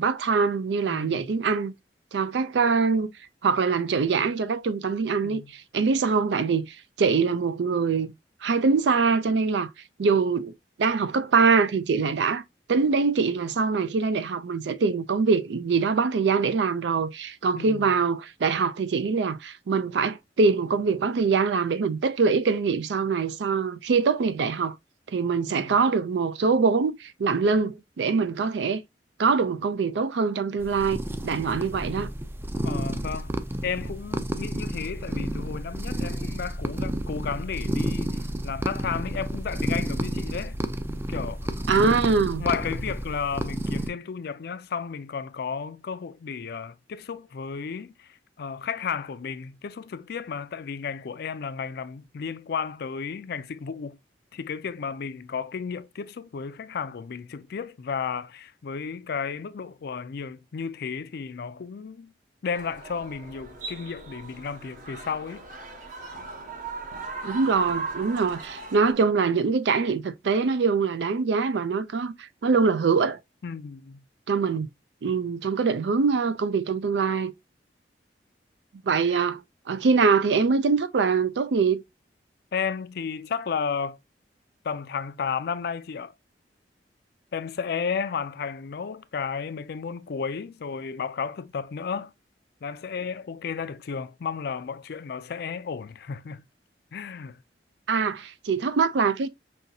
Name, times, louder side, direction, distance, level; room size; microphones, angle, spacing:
voice 1, 0.0-1.7 2.1-3.1 3.4-8.1 8.4-9.7 10.0-10.5 10.8-12.4 12.7-24.8 25.1-28.8 29.2-32.1 41.7-42.4 67.2-73.2 74.3-74.7 75.0-77.3 78.9-79.4 79.7-81.8 97.9-99.3, right 5 dB, 80° right, 0.4 m, -23 dB
voice 2, 0.9-1.4 5.2-5.5 17.5-18.0 25.6-25.7 32.6-33.3 33.6-40.6 41.1-41.6 42.4-54.0 54.3-62.1 62.4-65.4 73.4-74.0 82.5-84.0 84.6-86.1 87.3-92.1 92.6-96.4 96.9-97.4, left 6 dB, 60° left, 0.4 m, -33 dB
sound 1, 30.6-43.9, right 1 dB, 15° right, 0.4 m, -31 dB
sound 2, 62.5-68.9, right 3 dB, 50° right, 1.0 m, -38 dB
5.3 x 2.7 x 2.7 m
head